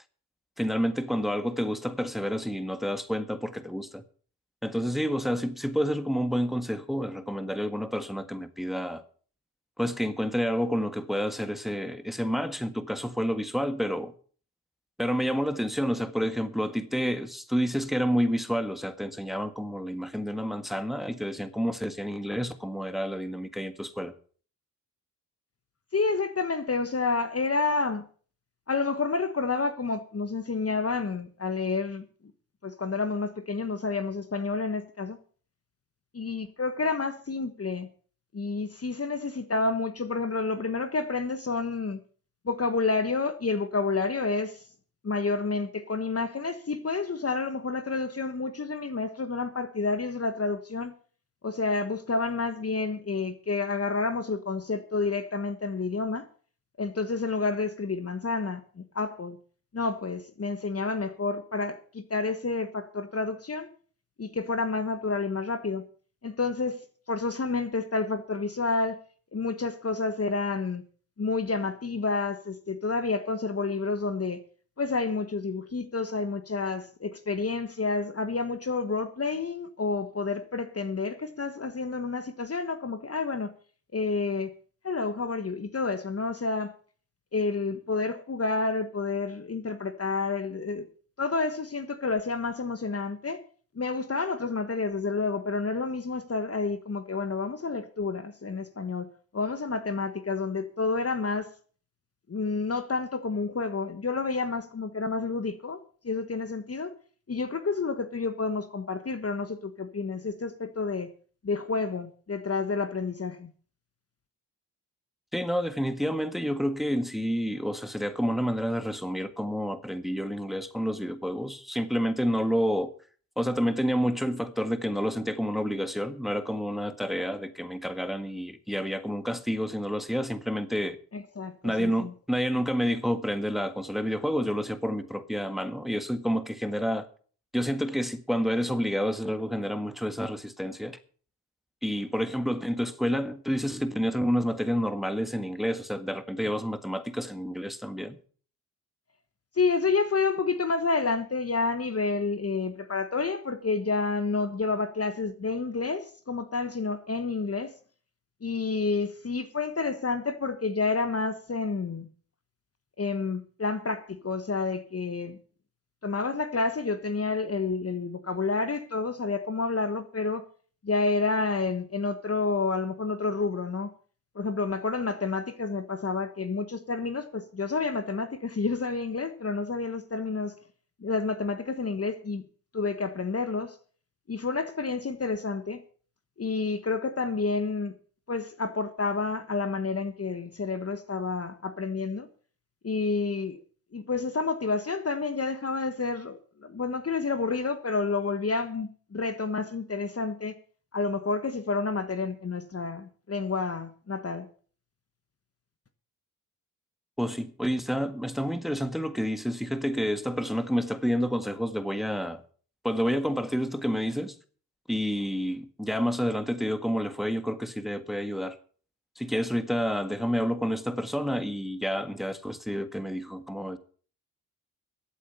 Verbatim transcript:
Finalmente, cuando algo te gusta, perseveras y no te das cuenta porque te gusta. Entonces sí, o sea, sí, sí puede ser como un buen consejo el recomendarle a alguna persona que me pida, pues que encuentre algo con lo que pueda hacer ese, ese match. En tu caso fue lo visual, pero, pero me llamó la atención. O sea, por ejemplo, a ti te, tú dices que era muy visual, o sea, te enseñaban como la imagen de una manzana y te decían cómo se decía en inglés o cómo era la dinámica ahí en tu escuela. Sí, exactamente, o sea, era, a lo mejor me recordaba como nos enseñaban a leer, pues cuando éramos más pequeños no sabíamos español en este caso, y creo que era más simple y sí se necesitaba mucho. Por ejemplo, lo primero que aprendes son vocabulario y el vocabulario es mayormente con imágenes. Sí puedes usar a lo mejor la traducción. Muchos de mis maestros no eran partidarios de la traducción, o sea, buscaban más bien eh, que agarráramos el concepto directamente en el idioma. Entonces, en lugar de escribir manzana, apple, no, pues me enseñaban mejor para quitar ese factor traducción y que fuera más natural y más rápido. Entonces, forzosamente está el factor visual, muchas cosas eran muy llamativas, este, todavía conservo libros donde pues hay muchos dibujitos, hay muchas experiencias, había mucho role-playing o poder pretender que estás haciendo en una situación, ¿no? Como que, ay, bueno, eh, hello, how are you? Y todo eso, ¿no? O sea, el poder jugar, el poder interpretar, el, eh, todo eso siento que lo hacía más emocionante. Me gustaban otras materias, desde luego, pero no es lo mismo estar ahí como que, bueno, vamos a lecturas en español o vamos a matemáticas, donde todo era más, mm, no tanto como un juego. Yo lo veía más como que era más lúdico, si eso tiene sentido. Y yo creo que eso es lo que tú y yo podemos compartir, pero no sé tú qué opinas, este aspecto de, de juego detrás del aprendizaje. Sí, no, definitivamente yo creo que en sí, o sea, sería como una manera de resumir cómo aprendí yo el inglés con los videojuegos. Simplemente no lo, o sea, también tenía mucho el factor de que no lo sentía como una obligación, no era como una tarea de que me encargaran y, y había como un castigo si no lo hacía. Simplemente Exacto, nadie, sí, sí. nu- nadie nunca me dijo prende la consola de videojuegos, yo lo hacía por mi propia mano y eso como que genera, yo siento que si cuando eres obligado a hacer algo genera mucho esa resistencia. Y, por ejemplo, en tu escuela, tú dices que tenías algunas materias normales en inglés, o sea, de repente llevas matemáticas en inglés también. Sí, eso ya fue un poquito más adelante, ya a nivel eh, preparatoria, porque ya no llevaba clases de inglés como tal, sino en inglés. Y sí fue interesante porque ya era más en, en plan práctico, o sea, de que tomabas la clase, yo tenía el, el- el vocabulario y todo, sabía cómo hablarlo, pero ya era en, en otro, a lo mejor en otro rubro, ¿no? Por ejemplo, me acuerdo en matemáticas me pasaba que muchos términos, pues yo sabía matemáticas y yo sabía inglés, pero no sabía los términos de las matemáticas en inglés y tuve que aprenderlos. Y fue una experiencia interesante y creo que también pues aportaba a la manera en que el cerebro estaba aprendiendo y, y pues esa motivación también ya dejaba de ser, pues no quiero decir aburrido, pero lo volvía un reto más interesante, a lo mejor que si fuera una materia en, en nuestra lengua natal. Pues sí, oye, está, está muy interesante lo que dices. Fíjate que esta persona que me está pidiendo consejos, le voy a, pues le voy a compartir esto que me dices y ya más adelante te digo cómo le fue. Yo creo que sí le puede ayudar. Si quieres, ahorita déjame hablo con esta persona y ya, ya después te digo qué me dijo, cómo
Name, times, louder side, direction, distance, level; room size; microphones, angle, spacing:
voice 1, 0.6-4.0 4.6-9.0 9.8-14.1 15.0-24.1 115.3-122.9 123.4-131.0 131.6-137.1 137.5-141.0 141.8-148.2 207.2-212.4 212.8-214.3 214.9-218.6 219.1-223.8, equal, ahead, 1.7 m, -29 dB
voice 2, 25.9-28.0 28.7-32.0 32.6-35.2 36.1-37.9 38.3-42.0 42.4-44.6 45.0-50.9 51.4-56.2 56.8-59.4 59.7-63.7 64.2-65.8 66.2-66.8 67.1-69.0 69.3-70.8 71.2-74.4 74.8-83.5 83.9-84.5 84.8-86.7 87.3-90.9 91.2-93.4 93.7-99.1 99.3-101.5 102.3-106.9 107.3-111.1 111.4-113.5 131.1-132.1 149.5-157.7 158.4-162.1 163.0-165.4 166.0-170.4 170.8-173.9 174.3-180.5 181.0-182.4 182.7-183.8 184.3-185.8 186.4-187.9 188.3-192.3 192.8-193.6 193.9-200.6 200.9-204.5, left 4 dB, 35° left, 1.4 m, -29 dB
14.0 x 8.4 x 6.8 m
supercardioid pair, 50°, 39 cm